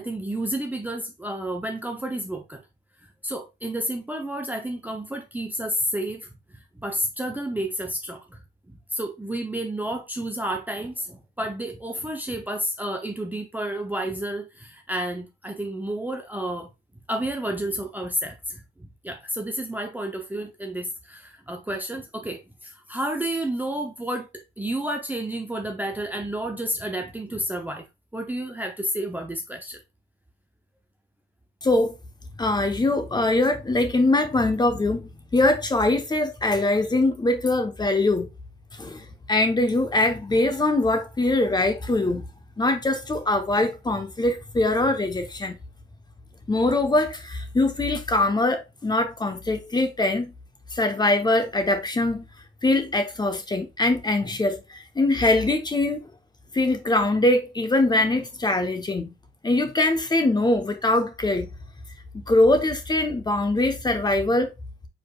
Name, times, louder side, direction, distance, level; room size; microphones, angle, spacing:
voice 1, 0.0-2.6 3.2-8.4 8.9-16.7 17.1-27.9 28.1-29.8, right 1 dB, 10° right, 0.7 m, -31 dB
voice 2, 31.6-31.9 32.4-38.3 38.7-42.3 42.6-45.6 46.5-50.3 50.7-52.3 52.6-56.0 56.5-59.1 59.4-61.5 62.1-64.5, left 2 dB, 20° left, 1.0 m, -22 dB
5.0 x 4.3 x 2.3 m
cardioid pair, 90°, 20 cm